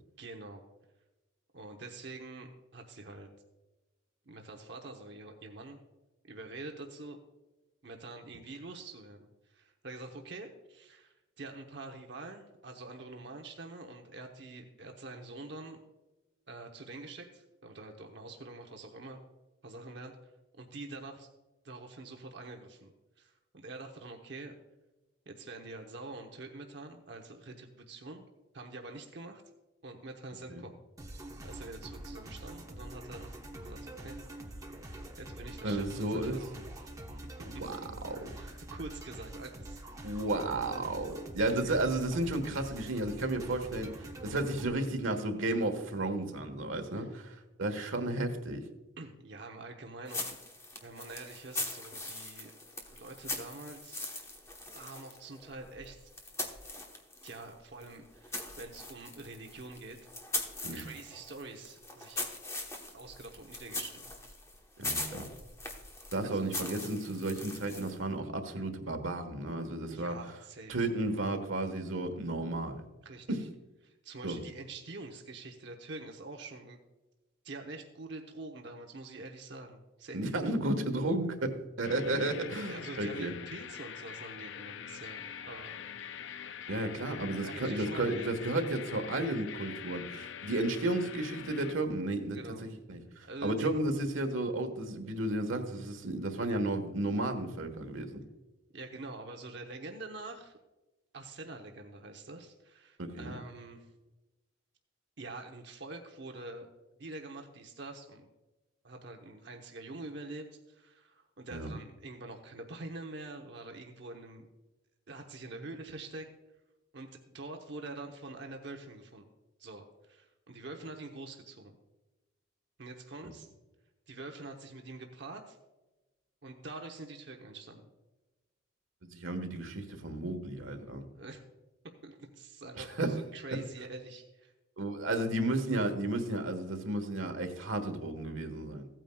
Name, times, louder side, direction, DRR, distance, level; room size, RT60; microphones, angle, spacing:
voice 1, 0.2-0.6 1.5-3.3 4.3-5.8 6.3-7.2 7.8-15.8 16.5-19.2 19.6-20.1 20.5-21.3 21.6-22.9 23.2-24.5 25.3-28.3 28.5-29.4 29.8-30.7 31.4-33.3 33.6-34.2 34.6-34.7 35.2-36.9 37.8-37.9 38.3-40.2 47.0-47.1 49.0-50.4 50.8-52.5 52.9-54.1 54.7-56.1 57.2-60.0 60.7-62.3 62.9-64.1 66.2-66.5 69.9-70.9 73.0-73.4 73.8-76.8 77.4-80.4 82.7-85.8 87.4-88.3 92.3-92.7 93.2-93.7 98.7-100.6 101.1-103.9 105.2-106.7 107.0-108.3 108.8-114.5 115.1-116.3 116.9-117.1 117.3-119.2 119.6-121.8 122.8-123.5 124.1-125.6 126.4-127.8 131.1-131.4 132.0-134.5, right 2 dB, 60° right, 2 dB, 0.9 m, -46 dB
sound 1, 31.0-44.7, right 1 dB, 15° right, 0.9 m, -45 dB
voice 2, 35.6-36.4 37.6-38.3 40.0-48.6 60.6-60.8 64.8-65.3 66.1-70.2 70.7-72.8 73.3-73.5 74.2-74.4 80.1-83.3 86.7-98.1 103.0-103.4 111.5-111.7 129.0-131.0 132.8-133.2 134.8-138.9, right 2 dB, 85° right, 6 dB, 1.3 m, -33 dB
sound 2, 50.1-57.5 57.8-68.0, left 2 dB, 15° left, 1.0 m, -41 dB
sound 3, 81.8-91.7, left 8 dB, 65° left, 0.4 m, -44 dB
16.0 x 9.0 x 2.3 m, 1.1 s
head